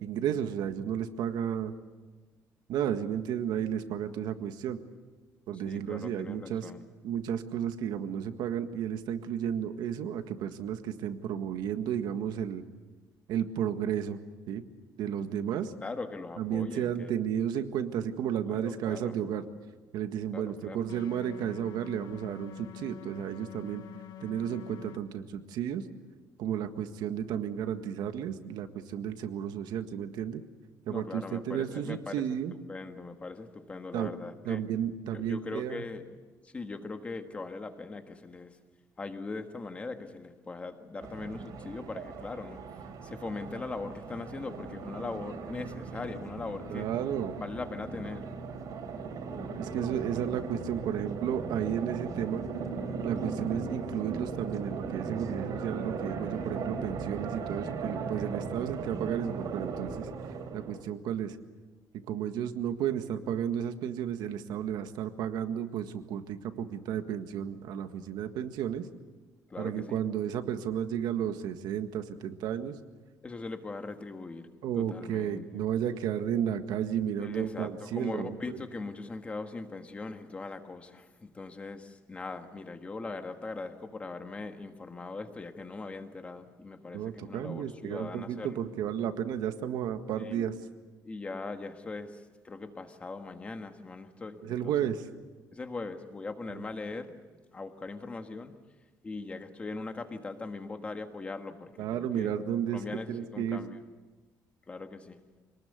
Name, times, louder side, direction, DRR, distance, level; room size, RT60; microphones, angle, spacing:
voice 1, 0.0-1.7 2.7-4.8 5.5-6.7 7.0-12.7 13.3-14.2 14.5-14.6 15.0-15.7 16.4-19.4 19.9-23.8 24.2-25.8 26.4-30.4 30.9-32.5 33.9-34.1 34.5-35.8 46.7-47.3 49.6-52.4 53.0-60.1 60.5-61.4 62.1-68.9 69.6-72.8 74.6-78.6 86.9-90.6 94.4-95.1 96.5-96.6 101.8-103.6, right 9 dB, 85° right, 8 dB, 1.7 m, -33 dB
voice 2, 5.7-6.8 15.8-17.1 18.5-19.2 20.3-20.8 30.9-32.2 32.7-34.6 35.1-36.2 36.4-38.6 39.0-42.6 43.0-46.9 47.4-48.3 69.5-69.9 73.2-74.5 74.7-75.6 77.2-88.6 90.2-90.5 91.0-94.9 95.5-97.2 97.5-98.5 99.0-102.3 102.7-103.8 104.7-105.2, left 3 dB, 20° left, 6 dB, 1.5 m, -40 dB
sound 1, 20.9-25.0, left 12 dB, 80° left, 2.1 m, -46 dB
sound 2, 41.0-60.8, right 4 dB, 65° right, 3.6 m, -38 dB
26.5 x 19.5 x 8.1 m, 1.3 s
cardioid pair, 175°, 7 cm